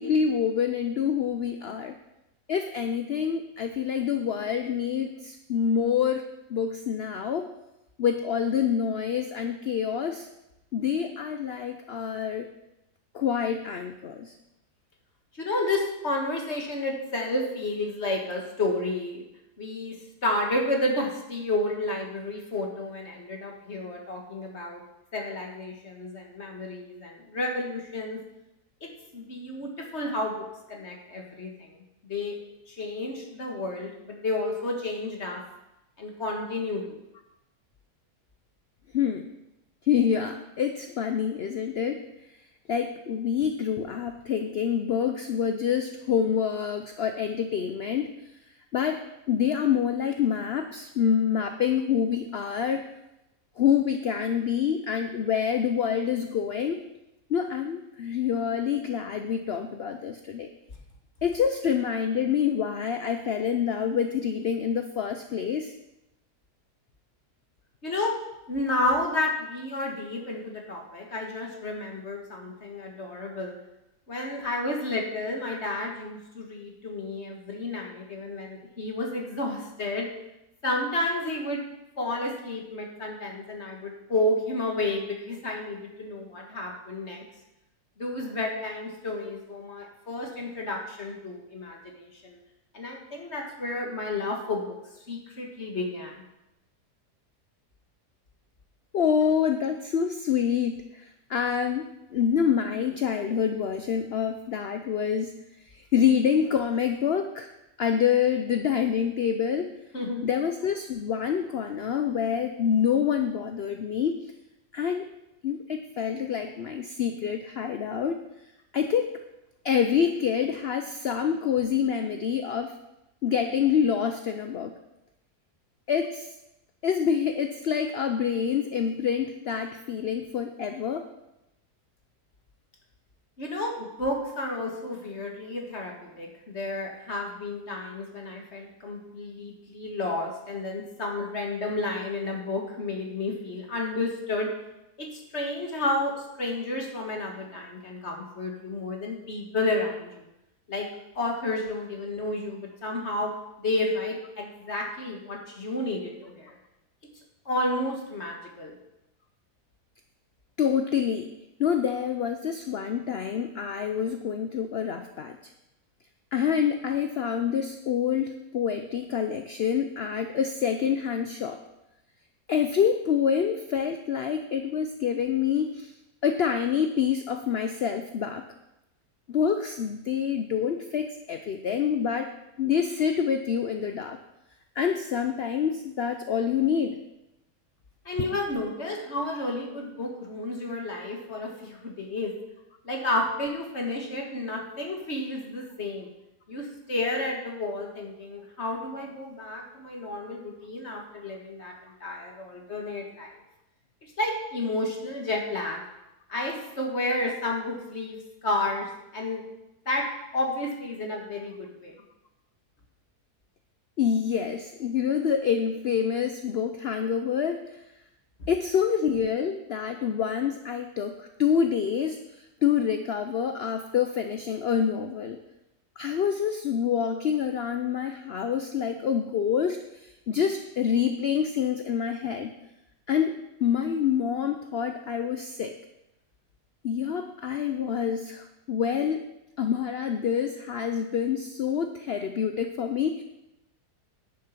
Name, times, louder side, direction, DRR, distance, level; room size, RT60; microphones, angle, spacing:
voice 1, 0.0-2.0 2.5-7.5 8.0-10.3 10.7-12.5 13.1-14.4 38.9-39.3 39.8-42.0 42.7-48.1 48.7-49.0 49.3-52.9 53.6-56.8 57.3-60.5 61.2-65.7 98.9-105.4 105.7-107.5 107.8-109.8 110.2-114.2 114.7-115.1 115.4-118.2 118.7-119.2 119.6-122.7 123.2-124.7 125.9-126.3 126.8-131.1 160.6-161.3 161.6-165.4 166.3-171.6 172.5-175.9 176.2-178.5 179.3-182.3 182.6-184.2 184.8-187.0 214.0-217.8 218.5-225.4 226.0-232.5 233.1-235.8 236.8-239.2 239.6-243.2, left 8 dB, 65° left, 7 dB, 0.6 m, -27 dB
voice 2, 15.3-19.2 19.6-20.0 20.2-24.8 25.1-28.2 28.8-32.4 32.7-35.4 36.0-37.0 67.8-68.1 68.5-73.5 74.1-80.1 80.6-81.6 82.0-87.2 88.0-92.4 92.7-94.8 95.1-96.2 101.5-101.7 109.9-110.3 133.4-144.5 145.0-150.3 150.7-150.9 151.2-156.6 157.0-157.1 157.5-158.8 188.1-192.3 192.8-196.1 196.5-203.3 204.0-205.8 206.3-209.4 209.9-210.1 210.3-212.0 218.4-218.5, left 2 dB, 45° left, 1 dB, 1.8 m, -31 dB
10.5 x 6.8 x 5.8 m, 0.90 s
omnidirectional pair, 1.7 m